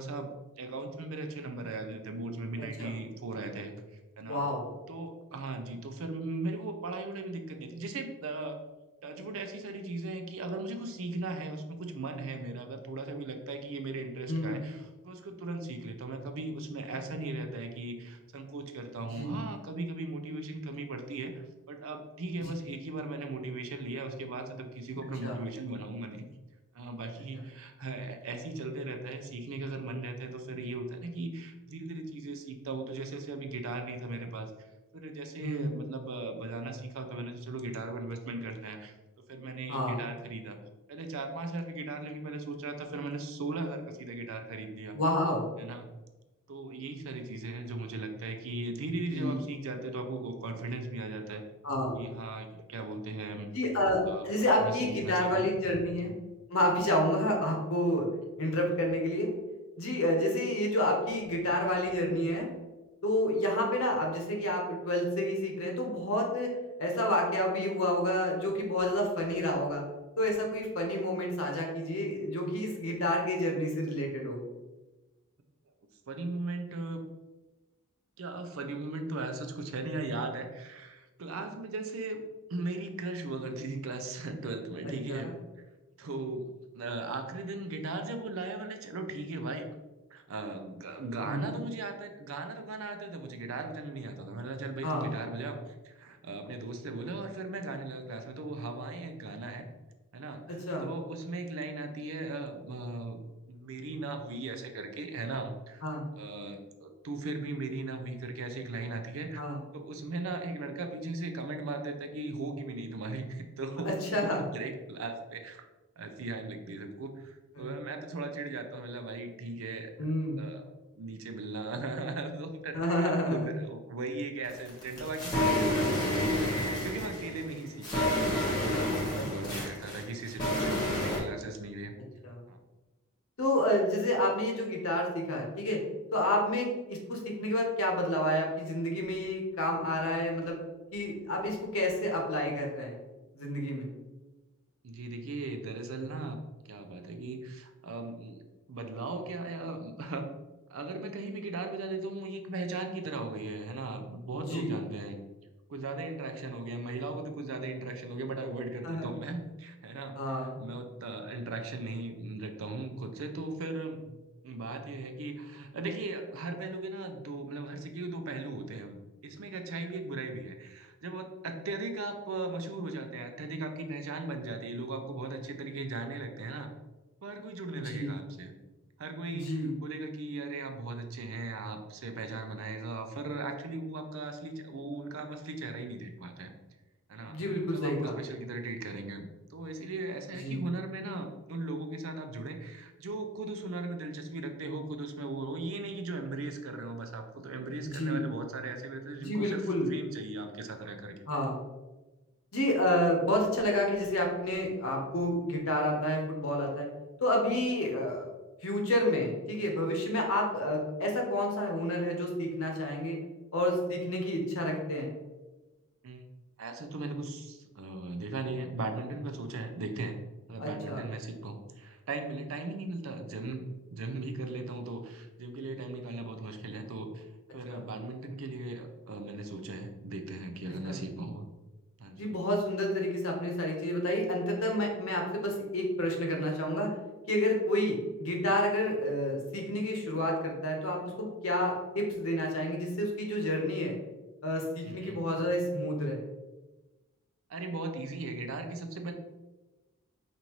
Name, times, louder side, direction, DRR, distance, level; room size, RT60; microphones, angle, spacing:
voice 1, 0.0-4.4 4.9-8.6 9.0-26.3 26.7-34.5 34.9-38.9 39.3-40.6 40.9-45.0 45.6-45.9 46.5-51.4 51.9-53.5 54.0-55.5 76.1-77.0 78.2-82.2 82.5-85.3 86.0-89.7 90.1-99.6 100.1-103.2 103.5-105.8 106.2-109.5 109.7-114.0 114.2-115.6 116.0-119.9 120.4-120.7 121.0-131.9 132.5-132.6 144.8-146.4 146.7-148.4 148.7-150.3 150.7-155.2 155.7-164.2 164.4-176.7 177.2-178.5 179.0-186.5 187.1-187.4 187.7-199.6 199.9-201.1 216.0-216.2 216.6-220.1 220.5-223.6 223.9-227.3 227.5-231.5 232.0-232.3 244.8-245.2 247.5-249.1, right 2 dB, 80° right, 7 dB, 0.5 m, -38 dB
voice 2, 4.3-4.7 14.3-14.6 19.2-19.3 25.2-25.4 35.4-35.7 39.7-40.0 44.9-45.5 49.1-49.4 51.6-52.0 53.5-56.1 56.5-58.1 58.4-59.3 59.8-62.5 63.0-66.5 66.8-69.8 70.2-74.4 84.8-85.3 91.2-91.5 94.8-95.2 100.5-100.9 105.8-106.0 109.4-109.6 113.8-114.4 117.6-117.7 120.0-120.4 122.7-123.5 129.4-129.6 132.2-132.4 133.4-135.8 136.1-140.6 140.9-143.0 143.3-143.9 154.3-154.7 158.8-159.1 160.1-160.6 177.8-178.2 179.4-179.7 187.3-188.4 190.4-190.6 197.9-198.2 199.2-199.9 201.3-201.6 202.5-206.9 207.2-208.3 208.6-213.2 213.5-215.1 220.6-221.1 227.7-227.8 230.8-231.0 232.2-236.9 237.3-243.9 244.4-246.2, left 1 dB, 85° left, 1 dB, 0.9 m, -30 dB
sound 1, 124.5-131.2, left 1 dB, 20° left, 1.1 m, -30 dB
5.4 x 2.6 x 3.0 m, 1.1 s
head